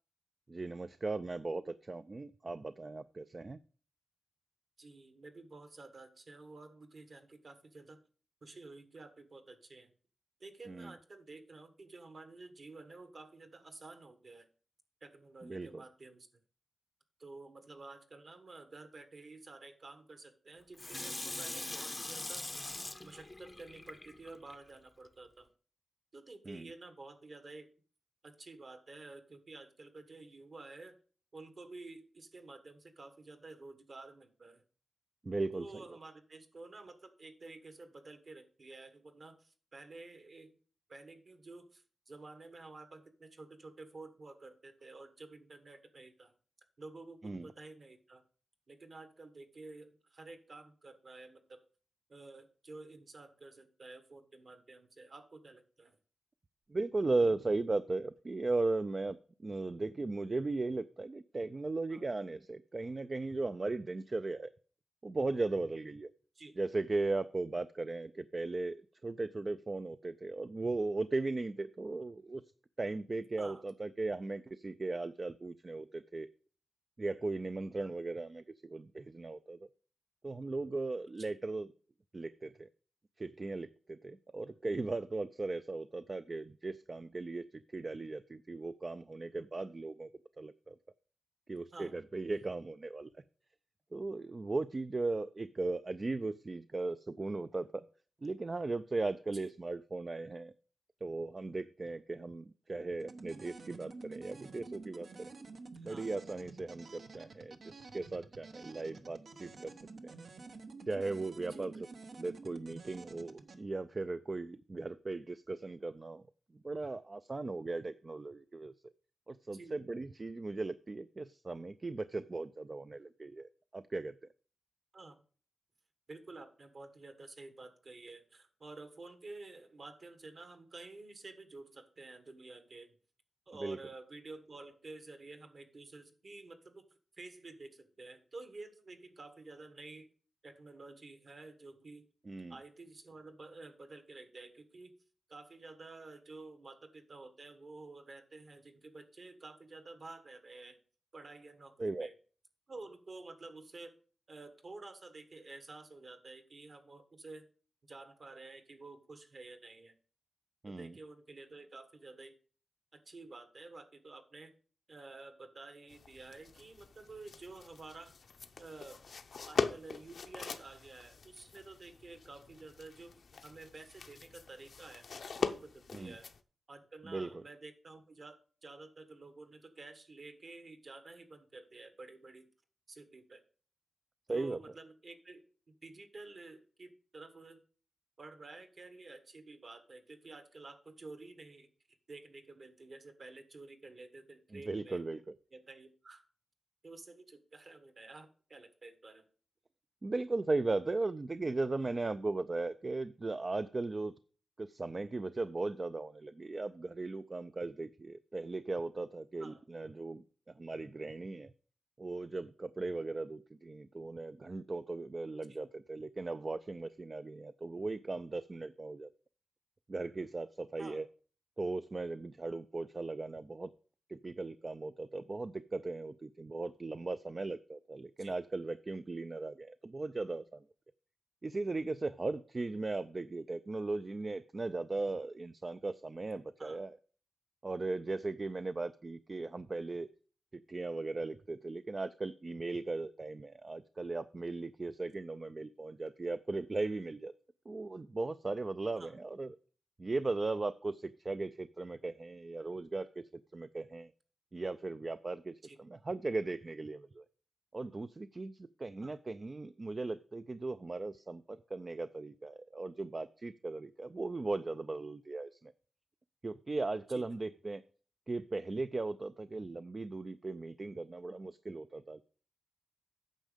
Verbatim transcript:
जी, नमस्कार, मैं बहुत अच्छा हूँ। आप बताएँ आप कैसे हैं? जी, मैं भी बहुत ज़्यादा अच्छा हूँ और मुझे जान के काफ़ी ज़्यादा खुशी हुई कि आप भी बहुत अच्छे हैं। देखिए, मैं हुँ, आजकल देख रहा हूँ कि जो हमारा जो जीवन है, वो काफ़ी ज़्यादा आसान हो गया है, टेक्नोलॉजी के बिल्कुल। माध्यम से। तो मतलब आजकल ना हम घर बैठे ही सारे काम कर सकते हैं, जिनके लिए हमको पहले बहुत ही ज़्यादा मशक्कत करनी पड़ती थी और बाहर जाना पड़ता था। तो देखिए, हुँ, ये ना बहुत ही ज़्यादा एक अच्छी बात है क्योंकि आजकल का जो युवा है, उनको भी इसके माध्यम से काफ़ी ज़्यादा रोज़गार मिल रहा है। बिल्कुल सही तो बात। हमारे देश को ना मतलब एक तरीके से बदल के रख दिया है कि वरना पहले एक पहले की जो ज़माने में हमारे पास कितने छोटे-छोटे फ़ोन हुआ करते थे और जब इंटरनेट नहीं था, लोगों को कुछ हुँ, पता ही नहीं था। लेकिन आजकल देखिए हर एक काम कर रहा है मतलब अ, जो इंसान कर सकता है फ़ोन के माध्यम से। आपको क्या लगता है? बिल्कुल अ, सही बात है आपकी और मैं अ, देखिए मुझे भी यही लगता है कि टेक्नोलॉजी हाँ, के आने से कहीं न कहीं जो हमारी दिनचर्या है, वो बहुत ज़्यादा बदल गई है। जी, जैसे कि आप बात करें कि पहले छोटे-छोटे फ़ोन होते थे और वो होते भी नहीं थे, तो उस टाइम पे क्या हाँ, होता था कि हमें किसी के हाल-चाल पूछने होते थे या कोई निमंत्रण वगैरह हमें किसी को भेजना होता था, तो हम लोग जी, लेटर लिखते थे, चिट्ठियाँ लिखते थे और कई बार तो अक्सर ऐसा होता था कि जिस काम के लिए चिट्ठी डाली जाती थी, वो काम होने के बाद लोगों को पता लगता था कि उसके हाँ, घर पे ये काम होने वाला है। तो वो चीज़ एक अजीब उस चीज़ का सुकून होता था। लेकिन हाँ, जब से आजकल ये जी, स्मार्टफ़ोन आए हैं, तो हम देखते हैं कि हम चाहे अपने देश की बात करें या विदेशों की बात करें, बड़ी हाँ, आसानी से हम जब चाहें, जिसके साथ चाहें लाइव बातचीत कर सकते हैं। चाहे वो जी, व्यापार से बिल्कुल, संबंधित कोई मीटिंग हो या फिर कोई घर पे डिस्कशन करना हो, बड़ा आसान हो गया है टेक्नोलॉजी की वजह से। और जी। सबसे बड़ी चीज़ मुझे लगती है कि समय की बचत बहुत ज़्यादा होने लग गई है। आप क्या कहते हैं? हाँ। बिल्कुल, आपने बहुत ही ज़्यादा सही बात कही है और फ़ोन के माध्यम से ना हम कहीं से भी जुड़ सकते हैं दुनिया के और बिल्कुल। वीडियो कॉल के ज़रिए हम एक-दूसरे की मतलब फेस भी देख सकते हैं। तो ये तो देखिए काफ़ी ज़्यादा नई टेक्नोलॉजी है जो कि हुँ, आई थी जिसने मतलब ब बदल के रख दिया है क्योंकि काफ़ी ज़्यादा जो माता-पिता होते हैं वो रहते हैं जिनके बच्चे काफ़ी ज़्यादा बाहर रह रहे हैं, पढ़ाई या नौकरी सही पे। बात। तो उनको मतलब उससे अ, थोड़ा-सा देखिए एहसास हो जाता है कि हम उसे जान पा रहे हैं कि वो खुश है या नहीं है। तो हुँ, देखिए उनके लिए तो ये काफ़ी ज़्यादा ही अच्छी बात है। बाकी तो आपने अ, बता ही दिया है कि मतलब जो हमारा अ, आजकल यूपीआई आ गया है, उससे तो देखिए काफ़ी ज़्यादा जो हमें पैसे देने का तरीका है, वो भी बदल हुँ, दिया है। आजकल ना बिल्कुल। मैं देखता हूँ कि ज़्या ज़्यादातर लोगों ने तो कैश लेके ही जाना ही बंद कर दिया है बड़ी-बड़ी सिटी पे। तो सही बात है। मतलब एक डिजिटल की तरफ बढ़ रहा है, खैर ये अच्छी भी बात है क्योंकि आजकल आपको चोरी नहीं देखने को मिलती, जैसे पहले चोरी कर लेते थे ट्रेन में बिल्कुल, बिल्कुल। या कहीं, तो उससे भी छुटकारा मिला है। आपको क्या लगता है इस बारे में? बिल्कुल सही बात है और देखिए जैसा मैंने आपको बताया कि ज आजकल जो क समय की बचत बहुत ज़्यादा होने लगी है। आप घरेलू काम-काज देखिए, पहले क्या होता था कि हाँ, अ, जो हमारी गृहिणी हैं, वो जब कपड़े वग़ैरह धोती थीं, तो उन्हें घंटों तक अ, लग जी, जाते थे। लेकिन अब वॉशिंग मशीन आ गई है, तो वही काम दस मिनट में हो जाता है। घर की साफ-सफाई हाँ, है, तो उसमें झाड़ू-पोछा लगाना बहुत टिपिकल काम होता था, बहुत दिक्कतें होती थीं, बहुत लंबा समय लगता था, लेकिन जी, आजकल वैक्यूम क्लीनर आ गए हैं, तो बहुत ज़्यादा आसान हो गया। इसी तरीके से हर चीज़ में आप देखिए टेक्नोलॉजी ने इतना ज़्यादा इंसान का समय हाँ, बचाया है और जैसे कि मैंने बात की कि हम पहले चिट्ठियाँ वगैरह लिखते थे, लेकिन आजकल ईमेल का टाइम है। आजकल आप मेल लिखिए, सेकंडों में मेल पहुँच जाती है, आपको रिप्लाई भी मिल जाता है। तो बहुत सारे बदलाव हाँ, हैं और ये बदलाव आपको शिक्षा के क्षेत्र में कहें या रोज़गार के क्षेत्र में कहें या फिर व्यापार के जी, क्षेत्र में, हर जगह देखने के लिए मिल रहा है। और दूसरी चीज़ कहीं हाँ, न कहीं मुझे लगता है कि जो हमारा संपर्क करने का तरीका है और जो बातचीत का तरीका है, वो भी बहुत ज़्यादा बदल दिया है इसने। क्योंकि आजकल जी, हम बिल्कुल, देखते हैं कि पहले क्या होता था कि लंबी दूरी पे मीटिंग करना बड़ा मुश्किल होता था।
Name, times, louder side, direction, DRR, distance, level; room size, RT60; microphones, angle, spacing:
voice 1, 0.5-3.6 10.7-10.9 15.4-15.8 26.5-26.7 35.2-35.8 47.2-47.5 56.7-64.5 65.0-66.1 66.6-72.4 72.8-76.3 77.0-79.6 80.2-81.7 82.1-82.7 83.2-90.1 90.4-90.8 91.5-93.1 93.9-97.9 98.2-100.5 101.0-105.3 105.8-109.7 110.0-110.2 110.9-111.7 112.2-116.2 116.6-118.7 119.3-124.1 133.6-133.8 142.3-142.6 151.8-152.1 160.6-161.0 175.9-176.1 177.0-177.4 184.3-184.6 194.5-195.3 200.0-204.1 204.6-211.5 212.0-219.1 219.9-221.1 221.6-223.7 224.1-230.6 231.4-237.0 237.6-240.1 240.7-247.3 247.7-249.6 250.0-254.1 254.5-257.2 257.7-265.7 266.4-267.8 268.3-272.3, right 3 dB, 30° right, 12 dB, 0.3 m, -37 dB
voice 2, 4.8-8.0 8.4-9.9 10.4-14.5 15.0-16.3 17.2-22.5 23.0-25.5 26.1-27.7 28.2-31.0 31.3-34.6 35.5-40.6 40.9-46.3 46.8-48.2 48.7-51.6 52.1-56.0 61.9-62.1 66.3-66.6 73.4-73.6 81.2-81.3 91.7-92.0 99.3-99.5 105.7-106.1 111.5-111.8 119.5-119.7 124.9-125.2 126.1-133.0 133.5-136.8 137.2-140.1 140.4-142.0 142.5-145.0 145.3-150.8 151.1-152.1 152.7-154.0 154.3-157.5 157.8-159.9 160.7-162.3 162.9-164.5 164.9-168.1 168.6-169.0 169.5-175.1 175.4-176.3 176.7-182.5 182.9-183.4 184.3-185.4 185.8-187.6 188.2-191.7 192.1-195.0 195.5-196.2 196.8-199.3 209.4-209.6 215.5-215.6 220.8-221.0 228.2-228.4 236.6-236.8 249.0-249.1 255.6-255.8 259.0-259.2 267.1-267.4, right 3 dB, 50° right, 8 dB, 1.4 m, -51 dB
Water tap faucet / Sink (filling or washing), 20.8-24.5 25.0-25.1, left 2 dB, 20° left, 0.6 m, -42 dB
sound 1, 103.0-113.6, right 3 dB, 70° right, 0.9 m, -50 dB
sound 2, 165.9-176.4, left 5 dB, 65° left, 0.6 m, -41 dB
9.1 x 6.2 x 5.1 m, 0.40 s
wide cardioid pair, 135°, 0 cm